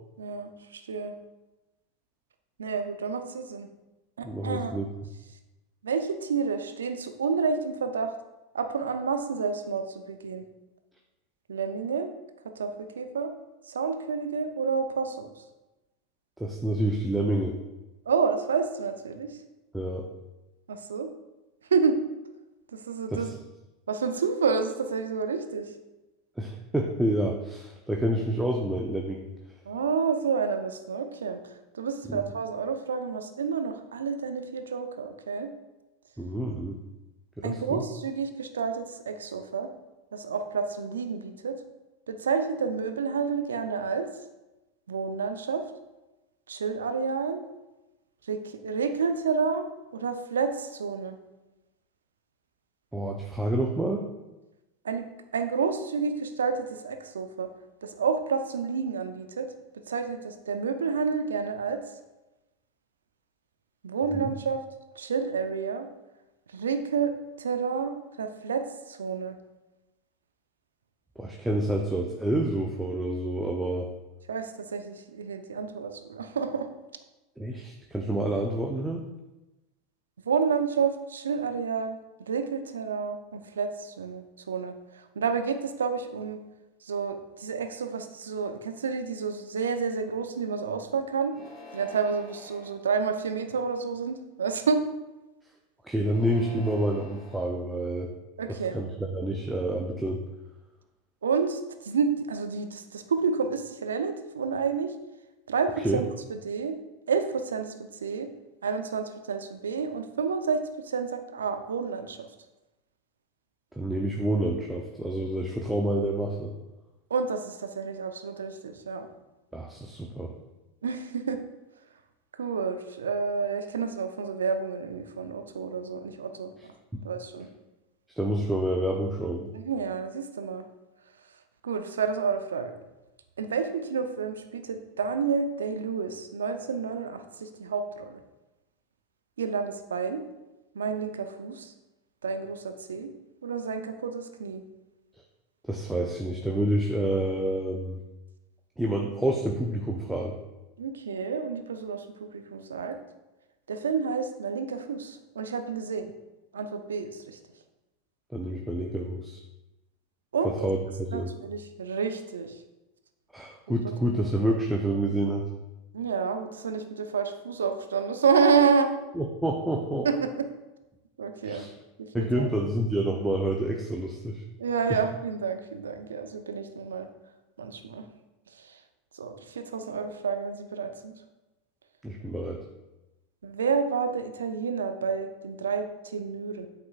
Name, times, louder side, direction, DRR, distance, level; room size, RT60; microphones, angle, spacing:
voice 1, 0.2-1.1 2.6-3.7 4.2-4.8 5.8-8.1 8.5-10.4 11.5-12.1 12.6-13.3 13.7-15.2 18.1-19.3 20.7-21.1 21.7-22.0 22.7-23.4 23.9-25.7 29.7-31.4 31.7-35.5 37.4-39.7 40.1-41.6 42.1-44.1 44.9-45.6 46.5-47.4 48.3-49.7 49.9-51.2 54.8-55.1 55.3-57.5 57.8-59.5 59.9-61.8 63.8-64.6 65.0-65.9 66.5-69.4 74.3-76.7 80.3-82.0 82.3-84.7 85.2-86.4 86.9-91.3 91.7-94.8 98.4-98.8 101.2-104.9 105.5-106.7 107.1-108.3 108.6-110.6 110.9-112.3 117.1-119.1 120.8-121.4 122.4-126.5 127.0-127.5 129.5-130.7 131.6-132.7 133.4-138.2 139.4-140.2 140.8-141.7 142.2-143.1 143.4-144.6 150.8-152.9 153.7-156.1 156.5-157.4 160.3-160.7 161.1-162.5 163.8-163.9 164.5-164.6 165.9-168.9 170.0-170.5 171.2-171.7 172.0-172.5 174.6-177.1 177.6-178.0 179.2-181.1 183.4-186.7, right 5 dB, 85° right, 8 dB, 0.5 m, -29 dB
voice 2, 4.2-4.9 16.4-17.5 19.7-20.0 23.1-23.4 26.4-29.3 32.1-32.2 36.2-36.8 37.4-37.8 52.9-54.0 64.1-64.3 71.2-73.9 77.4-79.0 95.8-98.1 98.5-100.2 105.8-106.0 113.8-116.5 119.5-120.3 126.9-127.0 128.1-129.5 145.6-148.0 148.8-150.4 158.3-159.4 160.4-161.3 163.3-165.4 169.1-170.1 171.4-171.7 172.1-174.4 174.9-175.0 182.0-182.6, right 1 dB, 5° right, 0 dB, 0.7 m, -28 dB
sound 1, 91.3-92.7 93.4-94.0 95.9-97.5, left 3 dB, 35° left, 1.9 m, -47 dB
7.8 x 5.7 x 2.4 m, 1.0 s
hypercardioid pair, 90°, 0 cm